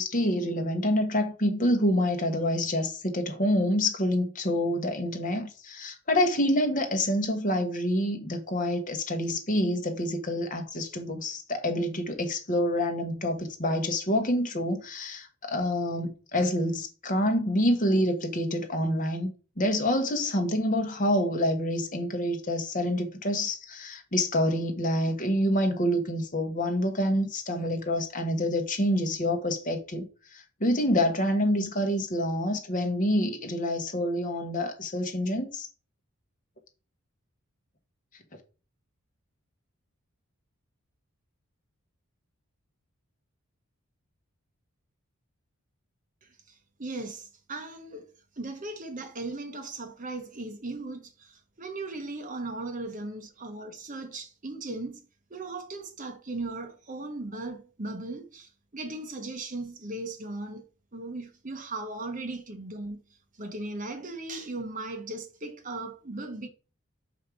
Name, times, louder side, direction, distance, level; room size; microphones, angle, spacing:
voice 1, 0.0-19.3 19.6-30.1 30.3-35.7, left 1 dB, 35° left, 1.2 m, -27 dB
voice 2, 46.5-48.1 48.4-55.0 55.3-60.6 60.9-63.0 63.4-66.5, right 2 dB, 35° right, 1.1 m, -37 dB
5.5 x 5.1 x 4.5 m
head